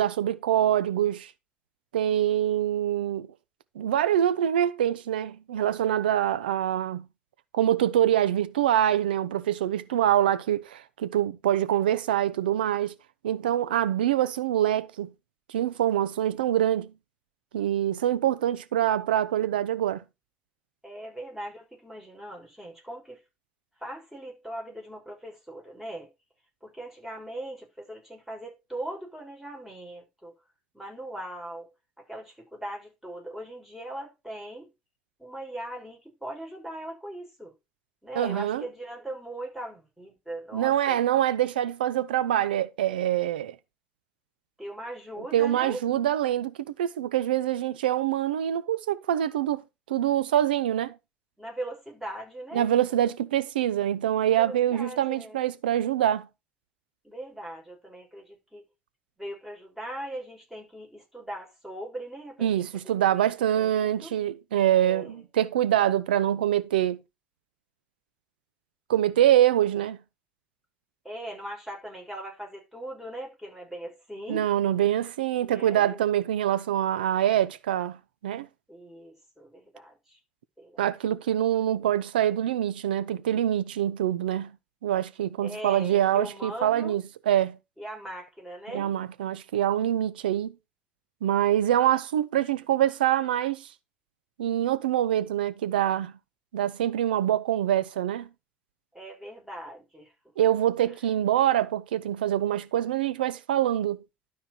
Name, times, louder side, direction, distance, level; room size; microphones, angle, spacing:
voice 1, 0.0-1.3 1.9-3.3 3.8-7.1 7.5-12.9 13.2-15.1 15.5-16.9 17.5-20.0 38.1-38.6 40.5-43.6 45.3-49.6 49.9-50.9 52.5-56.3 62.4-67.0 68.9-70.0 74.3-78.0 78.2-78.5 80.8-84.5 84.8-87.6 88.7-90.5 91.2-93.7 94.4-96.1 96.5-98.3 100.4-104.0, right 11 dB, 90° right, 0.7 m, -25 dB
voice 2, 20.8-23.2 23.8-26.1 26.6-30.3 30.7-31.7 32.0-34.7 35.2-37.5 38.0-41.0 44.6-45.8 51.4-52.7 54.4-55.4 57.0-58.6 59.2-62.6 63.1-64.1 64.8-65.2 71.0-74.4 74.8-75.0 75.4-76.1 78.7-80.2 80.6-80.8 85.4-86.9 87.8-88.9 98.9-100.1 100.9-101.0, right 1 dB, 5° right, 5.9 m, -40 dB
12.0 x 4.6 x 4.5 m
hypercardioid pair, 60°, 5 cm